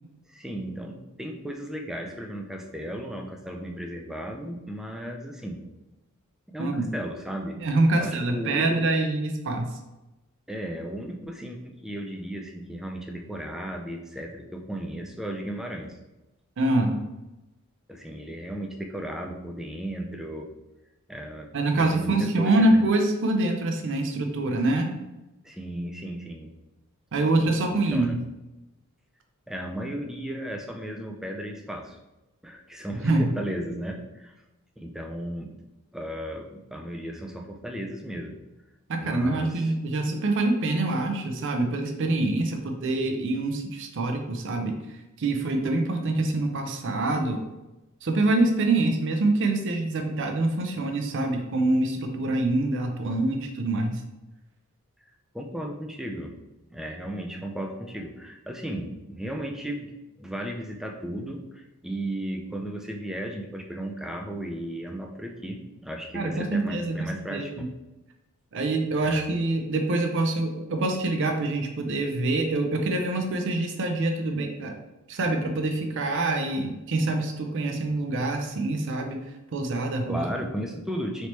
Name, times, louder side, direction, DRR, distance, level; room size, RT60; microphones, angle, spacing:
voice 1, 0.3-5.6 6.5-7.6 8.0-8.9 10.5-16.0 17.9-20.5 21.1-22.8 25.4-26.5 27.3-28.2 29.5-32.0 32.4-34.3 34.8-35.6 35.9-38.4 39.0-39.7 55.3-56.3 56.7-59.9 60.2-67.7 69.0-69.3 80.1-81.3, right 1 dB, ahead, 2 dB, 0.3 m, -35 dB
voice 2, 6.6-6.9 7.6-9.7 16.6-17.0 21.5-24.9 27.1-28.2 33.0-33.3 38.9-44.8 45.2-47.4 48.0-54.0 66.1-67.7 68.5-74.7 75.1-79.2 79.5-80.2, right 2 dB, 55° right, 4 dB, 0.5 m, -25 dB
3.2 x 2.9 x 2.9 m, 1.0 s
head